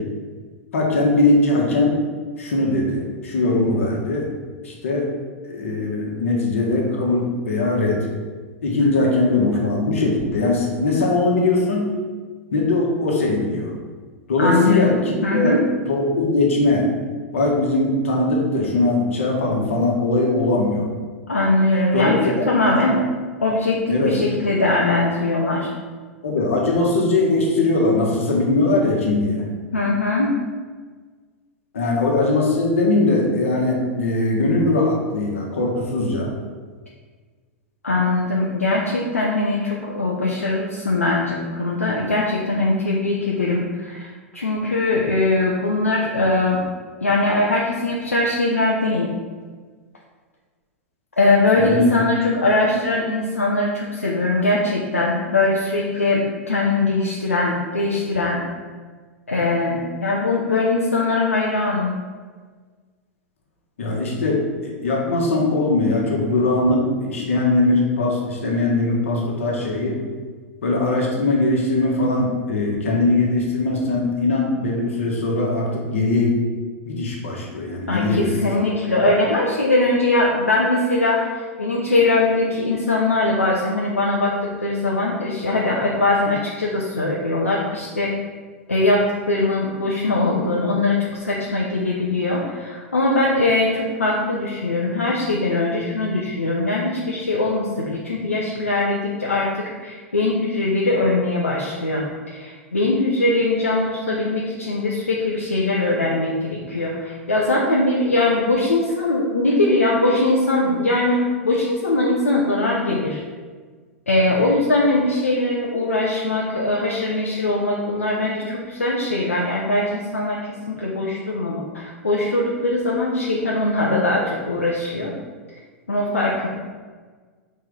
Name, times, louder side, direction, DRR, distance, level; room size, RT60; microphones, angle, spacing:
voice 1, 0.7-2.0 2.4-4.3 4.6-5.0 5.5-8.0 8.6-11.9 12.5-13.7 14.3-15.6 15.9-16.9 17.3-20.9 21.9-22.8 23.9-24.2 26.2-29.4 31.7-36.3 51.6-52.0 63.8-70.0 70.6-76.4 76.8-78.5, left 2 dB, 70° left, -1 dB, 1.5 m, -20 dB
voice 2, 8.8-9.2 14.4-15.6 21.3-23.0 23.4-25.7 29.7-30.3 37.8-46.6 47.0-49.1 51.2-58.4 59.3-61.9 77.9-88.1 88.7-113.2 114.1-125.1 125.9-126.5, left 2 dB, 85° left, -3 dB, 0.7 m, -21 dB
6.2 x 4.2 x 3.6 m, 1.5 s
figure-of-eight pair, 95°, 7 cm